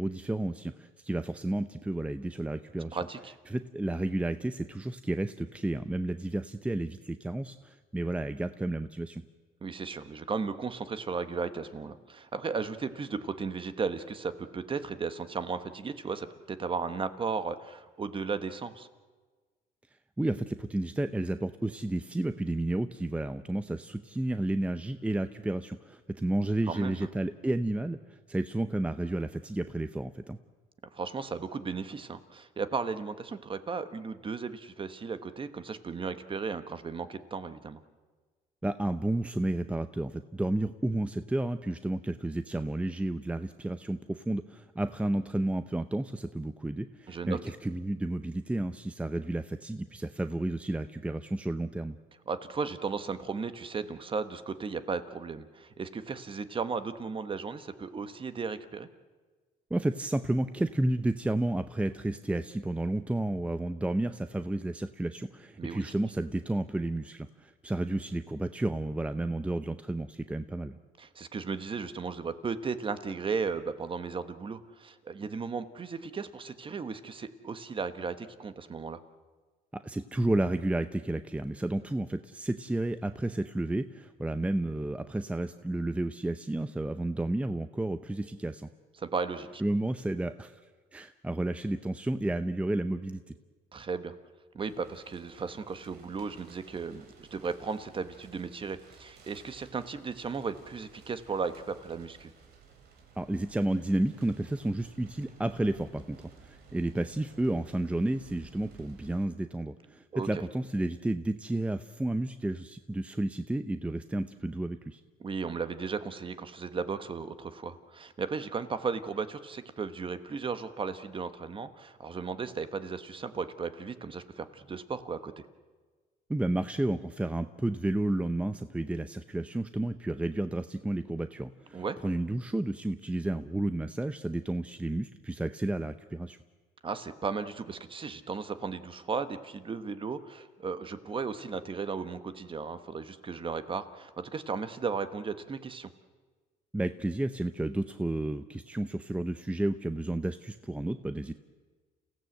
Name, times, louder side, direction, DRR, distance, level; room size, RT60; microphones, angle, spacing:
voice 1, 0.0-3.0 3.5-9.2 20.2-30.4 38.6-51.9 59.7-70.8 79.7-88.7 89.6-90.6 90.9-93.2 103.2-115.0 126.3-136.4 146.7-151.3, right 1 dB, 5° right, 10 dB, 0.6 m, -31 dB
voice 2, 2.9-3.3 9.6-18.9 26.7-27.1 30.9-37.8 47.1-47.4 52.3-58.9 65.6-65.9 71.0-79.0 89.0-89.6 93.7-94.1 94.5-102.3 110.1-110.4 115.2-125.3 131.7-132.0 136.8-145.9, right 5 dB, 30° right, 11 dB, 1.3 m, -35 dB
sound 1, 94.6-109.3, right 5 dB, 70° right, 3.5 m, -56 dB
29.0 x 16.0 x 7.9 m, 1.4 s
cardioid pair, 110°, 17 cm